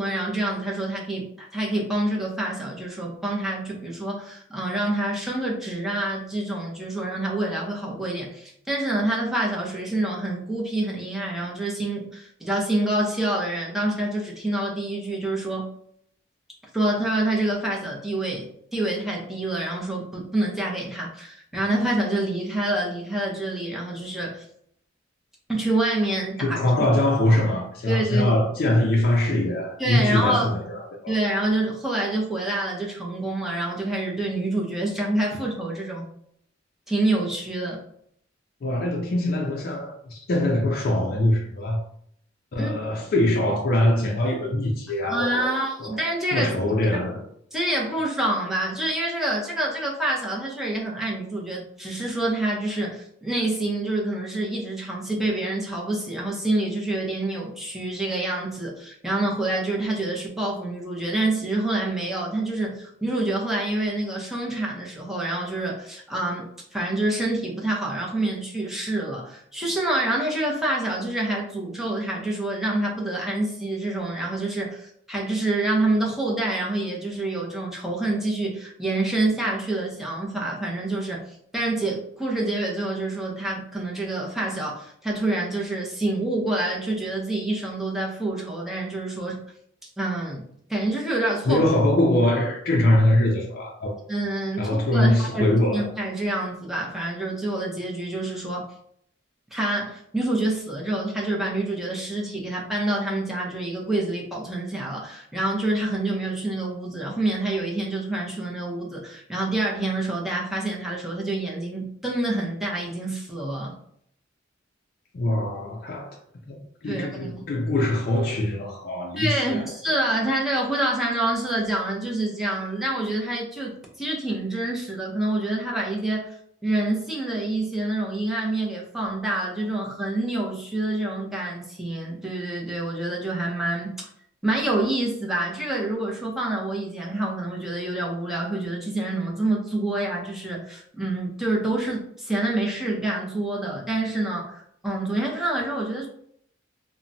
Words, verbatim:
然后这样子他说他可以他也可以帮这个发小，就是说帮他就比如说，嗯、呃，让他升个职啊，这种就是说让他未来会好过一点。但是呢，他的发小属于是那种很孤僻、很阴暗，然后就是心比较心高气傲的人。当时他就只听到了第一句，就是说说他说他这个发小地位地位太低了，然后说不不能嫁给他，然后他发小就离开了，离开了这里，然后就是去外面就打拼。闯荡江湖是吧？想想对对要建立一番事业，对，一举然后在四美是吧？对吧？对，然后就后来就回来了，就成功了，然后就开始对女主角展开复仇，这种挺扭曲的。哇，这个听起来怎么像现在那个爽文，就是什么嗯呃，费少突然捡到一本秘籍，然后啊，但是这个复仇这样的。其实也不爽吧，就是因为这个这个这个发小，他确实也很爱女主角，只是说他就是内心就是可能是一直长期被别人瞧不起，然后心里就是有点扭曲这个样子。然后呢，回来就是他觉得是报复女主角，但是其实后来没有，他就是女主角后来因为那个生产的时候，然后就是嗯，反正就是身体不太好，然后后面去世了。去世呢，然后他这个发小就是还诅咒他，就说让他不得安息这种，然后就是还就是让他们的后代，然后也就是有这种仇恨继续延伸下去的想法，反正就是，但是结故事结尾最后就是说他可能这个发小他突然就是醒悟过来，就觉得自己一生都在复仇，但是就是说，嗯，感觉就是有点错过。没有好好过过正常人的日子是吧？哦，嗯，然后突然错过了他的悔悟了。天还是这样子吧，反正就是最后的结局就是说，他女主角死了之后，他就是把女主角的尸体给他搬到他们家就是一个柜子里保存起来了。然后就是他很久没有去那个屋子，然后后面他有一天就突然去了那个屋子，然后第二天的时候大家发现他的时候，他就眼睛瞪得很大，已经死了。哇，我看这对，这个故事好曲折，好离奇对，啊！是的，他这个《呼啸山庄》是的，讲的就是这样子，但我觉得他就其实挺真实的，可能我觉得他把一些人性的一些那种阴暗面给放大了，就这种很扭曲的这种感情，对对对，我觉得就还蛮蛮有意思吧。这个如果说放在我以前看，我可能会觉得有点无聊，会觉得这些人怎么这么作呀？就是嗯，就是都是闲的没事干作的，但是呢。嗯，昨天看了之后，我觉得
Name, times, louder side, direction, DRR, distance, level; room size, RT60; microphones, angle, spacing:
voice 1, 0.0-15.7 16.7-24.4 25.5-26.6 27.9-28.3 29.8-30.5 31.1-36.1 36.9-37.8 42.6-42.7 45.0-46.5 46.9-47.0 47.5-81.3 81.5-89.4 90.0-90.4 90.7-91.6 94.1-98.7 99.5-113.7 116.9-117.4 119.2-126.3 126.6-133.9 134.4-146.1, right 1 dB, ahead, -3 dB, 0.6 m, -27 dB
voice 2, 26.4-31.1 38.6-41.8 42.5-46.0 46.3-47.2 91.5-93.9 94.6-95.8 115.1-116.2 116.5-119.6, left 1 dB, 50° left, -1 dB, 0.4 m, -23 dB
2.8 x 2.1 x 2.6 m, 0.68 s
head